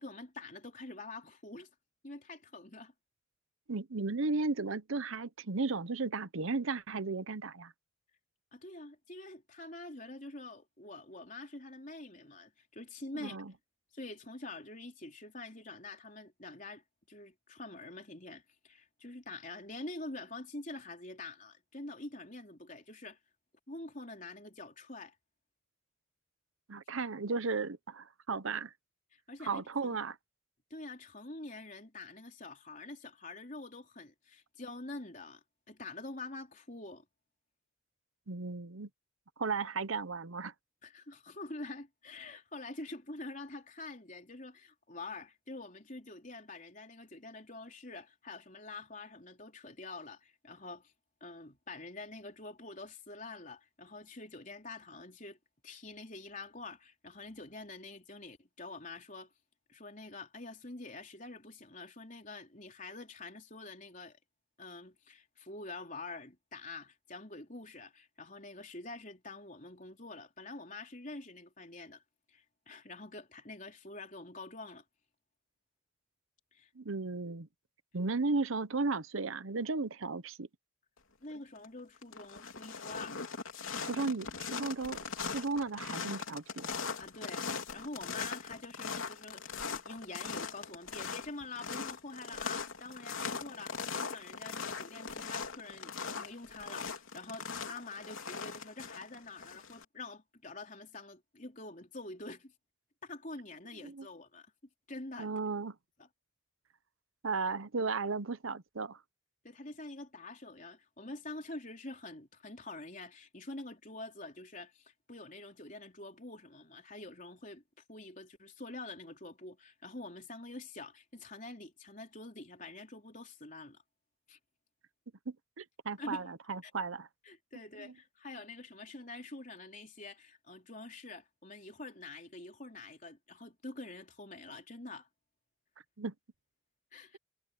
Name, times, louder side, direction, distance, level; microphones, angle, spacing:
voice 1, 0.0-1.7 2.0-2.9 8.5-13.4 13.9-23.2 23.7-25.2 29.1-30.0 30.7-37.0 40.8-50.9 51.2-55.4 55.6-59.3 59.7-64.2 64.6-72.0 72.3-74.8 76.5-76.7 81.2-83.2 87.0-102.5 103.0-104.5 104.9-105.3 109.4-117.6 117.9-123.8 124.3-124.4 126.0-126.3 126.6-126.7 127.2-135.1 136.9-137.2, left 2 dB, 40° left, 3.8 m, -46 dB
voice 2, 3.7-7.7 13.2-13.5 26.7-28.7 29.4-30.2 38.3-38.9 39.4-40.5 76.7-77.5 77.9-80.5 83.8-86.7 103.8-104.1 105.2-105.8 107.2-109.0 125.3-127.1 127.8-127.9 136.0-136.1, right 4 dB, 80° right, 0.9 m, -35 dB
sound 1, 81.3-81.7 82.0-99.8, left 5 dB, 85° left, 3.4 m, -40 dB
head